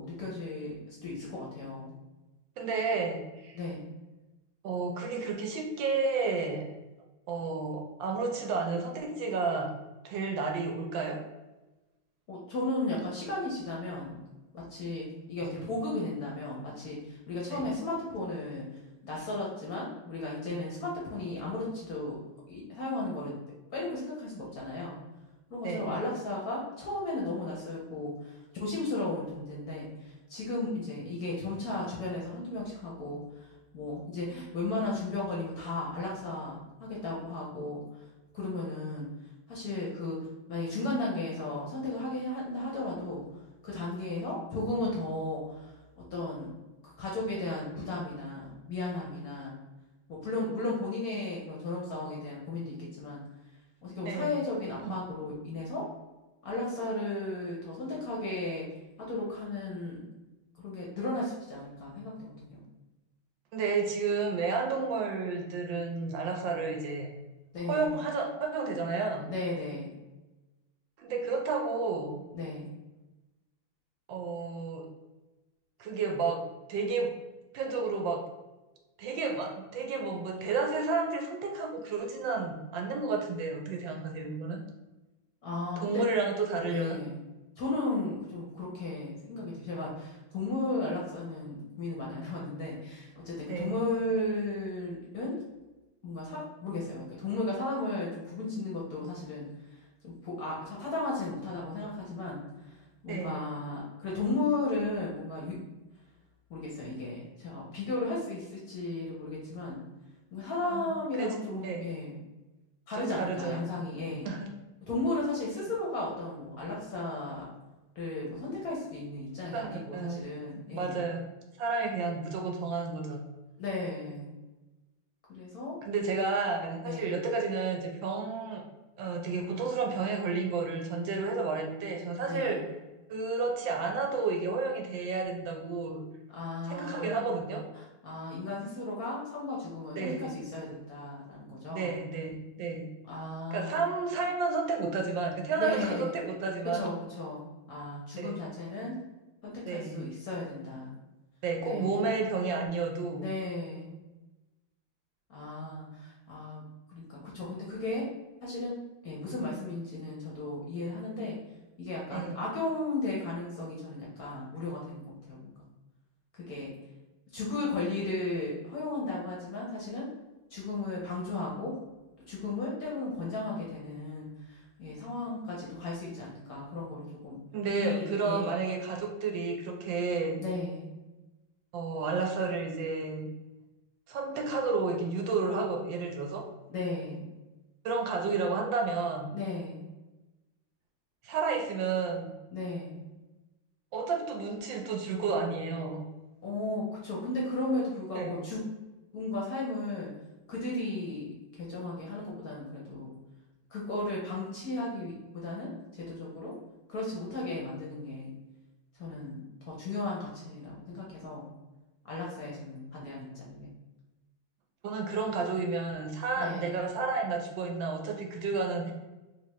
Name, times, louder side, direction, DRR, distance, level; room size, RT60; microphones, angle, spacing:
voice 1, 0.0-1.9 3.5-3.8 12.3-14.2 14.5-22.2 22.5-23.3 23.7-25.0 25.5-38.1 38.3-39.1 39.5-46.5 46.8-49.5 50.1-53.3 53.8-55.9 56.4-58.7 59.0-60.0 60.6-62.6 67.5-68.0 69.3-69.9 72.3-72.7 85.4-86.1 86.7-87.2 87.6-95.4 96.0-105.6 106.5-109.8 110.3-112.2 112.9-114.3 114.8-117.5 118.0-121.0 123.6-124.3 125.3-125.8 126.8-127.1 132.2-132.6 136.3-137.2 137.7-142.0 143.0-143.8 145.6-146.2 146.6-149.0 149.4-150.9 151.6-152.1 153.2-154.0 155.3-158.1 158.4-158.8 159.0-161.4 161.8-165.6 166.3-166.7 167.3-170.1 170.5-171.8 172.3-177.4 177.7-178.5 180.4-180.9 186.7-187.3 189.3-189.9 192.5-193.0 196.4-198.7 199.1-200.1 200.5-203.1 203.7-206.5 206.9-208.3 208.9-211.5 212.0-213.7 216.3-216.8, left 2 dB, 60° left, -3 dB, 1.0 m, -35 dB
voice 2, 2.6-3.6 4.6-6.7 7.3-9.7 10.0-11.2 15.4-15.5 17.5-17.6 25.6-25.9 54.1-54.3 54.8-55.0 63.5-67.1 67.7-69.3 71.0-72.2 74.1-74.9 75.8-77.1 77.5-78.2 79.0-84.6 85.8-87.0 93.5-93.8 103.1-103.4 110.7-111.9 113.0-113.6 114.2-114.5 119.5-120.3 120.5-121.3 121.6-123.2 125.9-128.6 129.0-132.6 133.1-136.0 136.7-137.7 140.0-140.3 141.5-142.9 143.5-146.9 148.2-148.4 149.7-150.0 151.4-153.3 162.1-162.3 177.5-180.4 181.7-183.3 184.1-186.5 187.8-189.3 191.2-192.3 193.9-196.0 198.1-198.4 214.8-218.9, right 4 dB, 75° right, 2 dB, 1.2 m, -31 dB
3.4 x 2.8 x 2.9 m, 1.1 s
omnidirectional pair, 2.2 m